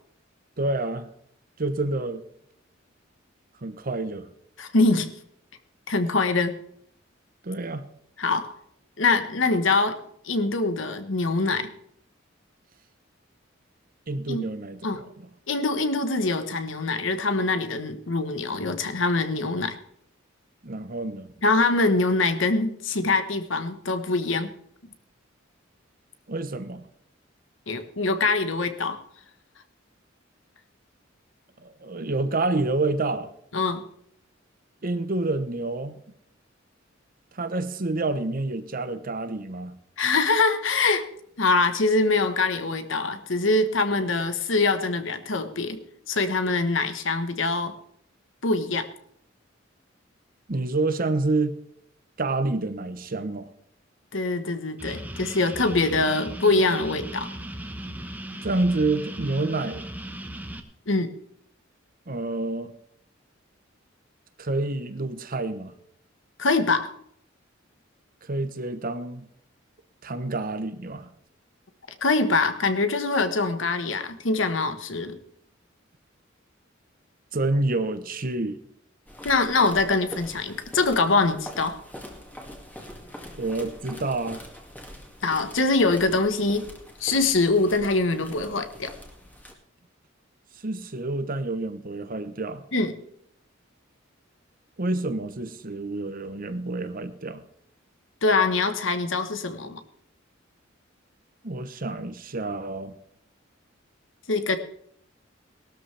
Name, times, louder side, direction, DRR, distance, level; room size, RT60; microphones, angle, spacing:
voice 1, 0.6-1.1 1.6-2.2 3.6-4.3 7.4-7.8 14.1-15.1 20.6-21.3 26.3-26.8 31.6-33.3 34.8-36.0 37.3-39.8 50.5-51.5 52.2-53.5 58.4-59.8 62.1-62.7 64.4-65.7 68.2-69.3 70.0-71.1 77.3-78.6 83.4-84.4 90.6-92.6 94.8-97.4 101.4-102.9, right 2 dB, 45° right, 11 dB, 0.9 m, -28 dB
voice 2, 4.6-5.1 5.9-6.6 8.2-8.5 9.0-10.0 10.2-11.7 14.3-14.4 14.8-15.0 15.5-19.8 21.4-24.5 27.7-29.0 33.5-33.8 40.0-41.1 41.4-45.8 46.1-47.7 48.4-48.9 54.1-57.3 60.9-61.1 66.4-66.9 72.0-75.2 79.2-81.8 85.2-86.7 87.0-88.9 92.7-92.9 98.2-99.8 104.3-104.6, left 3 dB, 70° left, 9 dB, 1.2 m, -24 dB
sound 1, 54.8-60.6, right 1 dB, 10° right, 1.1 m, -37 dB
sound 2, 79.1-89.5, equal, 10° left, 2.1 m, -44 dB
18.5 x 12.5 x 3.4 m, 0.71 s
head